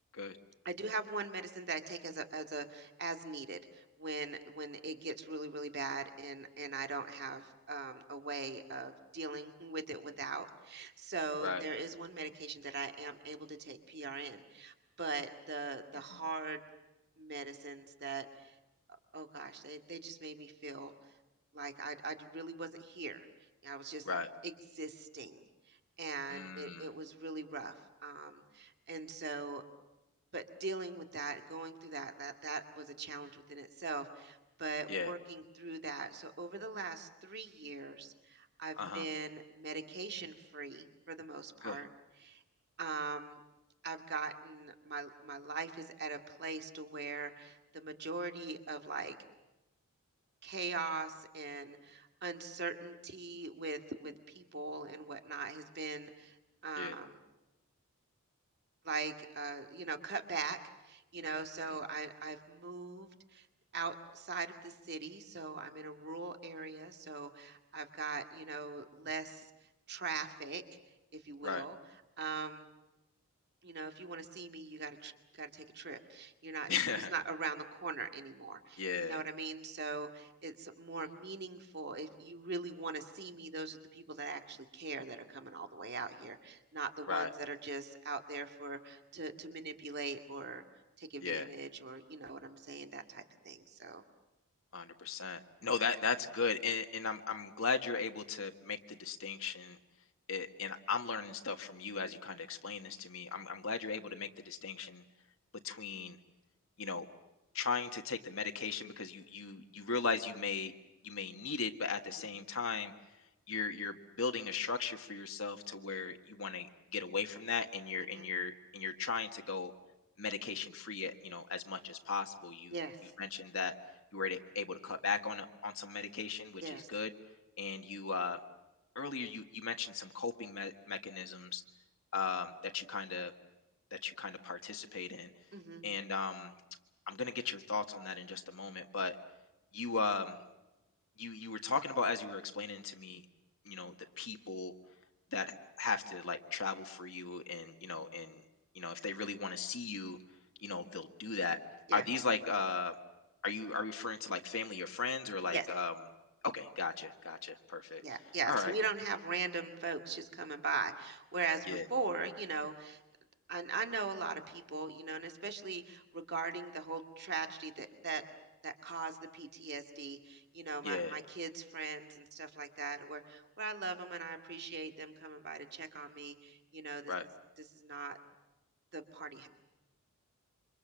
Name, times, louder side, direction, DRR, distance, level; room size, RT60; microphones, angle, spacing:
voice 1, 0.6-16.6 17.2-18.5 19.1-20.9 21.5-23.3 23.6-24.1 24.4-27.8 28.0-29.6 30.3-41.9 42.2-42.4 42.8-43.4 43.8-49.1 50.4-56.4 56.6-57.2 58.8-60.6 60.8-63.5 63.7-69.5 69.9-70.6 71.1-71.8 72.2-72.7 73.6-76.8 77.1-90.6 91.0-94.0 112.2-112.3 118.0-118.3 122.7-123.0 126.6-126.9 135.5-135.8 151.9-152.1 155.5-155.7 158.0-163.0 163.5-168.2 168.6-177.1 177.7-178.2 178.9-179.5, right 4 dB, 50° right, 7 dB, 2.3 m, -41 dB
voice 2, 26.3-26.9 34.9-35.1 38.8-39.1 41.6-41.8 56.8-57.0 71.4-71.6 76.7-77.1 78.8-79.2 87.1-87.3 91.2-91.5 94.7-99.8 100.3-105.0 105.6-106.2 106.8-107.1 107.5-110.7 111.0-112.9 113.5-119.7 120.2-122.8 123.2-123.7 124.1-127.1 127.6-128.4 129.0-131.6 132.1-133.3 133.9-135.3 135.8-136.5 137.1-139.2 139.7-140.4 141.2-143.2 143.7-144.7 145.3-148.4 148.8-150.2 150.6-151.6 151.9-153.0 153.4-155.9 156.4-158.0 158.5-158.7 161.7-161.8 170.8-171.2 177.1-177.3, left 5 dB, 65° left, 6 dB, 1.7 m, -37 dB
27.5 x 25.5 x 7.6 m, 0.97 s
head